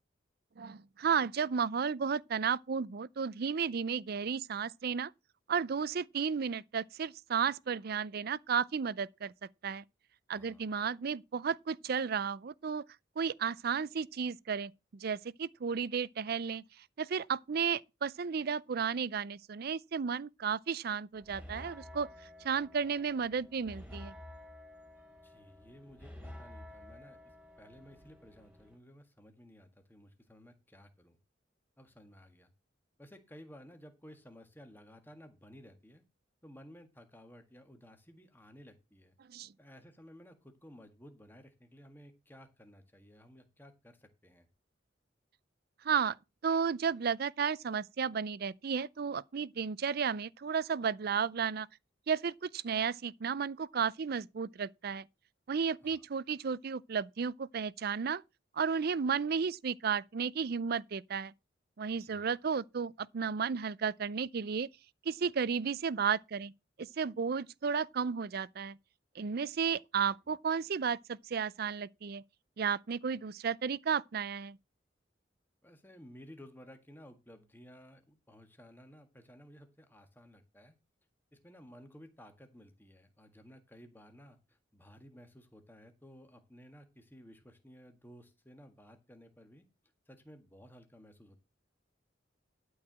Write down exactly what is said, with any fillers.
हाँ, जब माहौल बहुत तनावपूर्ण हो तो धीमे-धीमे गहरी सांस लेना और दो से तीन मिनट तक सिर्फ सांस पर ध्यान देना काफ़ी मदद कर सकता है। अगर दिमाग में बहुत कुछ चल रहा हो तो कोई आसान सी चीज़ करें, जैसे कि थोड़ी देर टहल लें या फिर अपने पसंदीदा पुराने गाने सुनें, इससे मन काफ़ी शांत हो जाता है और उसको शांत करने में मदद भी मिलती है। जी, ये मुझे पता नहीं था। मैं ना इस पहले मैं इसीलिए परेशान था क्योंकि मैं समझ में नहीं आता था, ये मुश्किल समय में क्या करूँ? अब समझ में आ गया। वैसे कई बार ना जब कोई समस्या लगातार ना बनी रहती है, तो मन में थकावट या उदासी भी आने लगती है। तो ऐसे समय में ना खुद को मजबूत बनाए रखने के लिए हमें क्या करना चाहिए? हम या क्या कर सकते हैं? हाँ, तो जब लगातार समस्या बनी रहती है, तो अपनी दिनचर्या में थोड़ा-सा बदलाव लाना या फिर कुछ नया सीखना मन को काफ़ी मजबूत रखता है। वहीं अपनी हाँ, छोटी-छोटी उपलब्धियों को पहचानना और उन्हें मन में ही स्वीकारने की हिम्मत देता है। वहीं जी, ज़रूरत हो तो अपना मन हल्का करने के लिए किसी करीबी से बात करें, इससे बोझ थोड़ा कम हो जाता है। इनमें से आपको कौन-सी बात सबसे आसान लगती है या आपने कोई दूसरा तरीका अपनाया है? वैसे मेरी रोज़मर्रा की ना उपलब्धियाँ पहुँचाना ना पहचानना मुझे सबसे आसान लगता है। इसमें ना मन को भी ताकत मिलती है और जब ना कई बार ना भारी महसूस होता है तो अपने ना किसी विश्वसनीय दोस्त से ना बात करने पर भी सच में बहुत हल्का महसूस होता है।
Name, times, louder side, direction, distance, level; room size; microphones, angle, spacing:
voice 1, 0.6-5.1 5.5-9.3 9.6-9.8 10.3-12.8 13.2-16.6 17.0-22.1 22.4-24.2 39.3-39.5 45.8-46.2 46.4-51.7 52.1-55.1 55.5-58.2 58.6-61.3 61.8-64.7 65.1-66.5 67.0-68.8 69.2-72.2 72.6-74.6, right 6 dB, 55° right, 0.5 m, -33 dB
voice 2, 10.3-10.7 25.2-27.2 27.6-31.2 31.8-32.5 33.0-36.0 36.4-39.2 39.6-44.5 55.8-56.0 62.0-62.3 75.6-80.7 81.3-89.7 90.1-91.4, equal, 10° left, 1.7 m, -56 dB
sound 1, 21.1-28.8, left 1 dB, 5° right, 3.2 m, -51 dB
12.5 x 4.7 x 7.4 m
head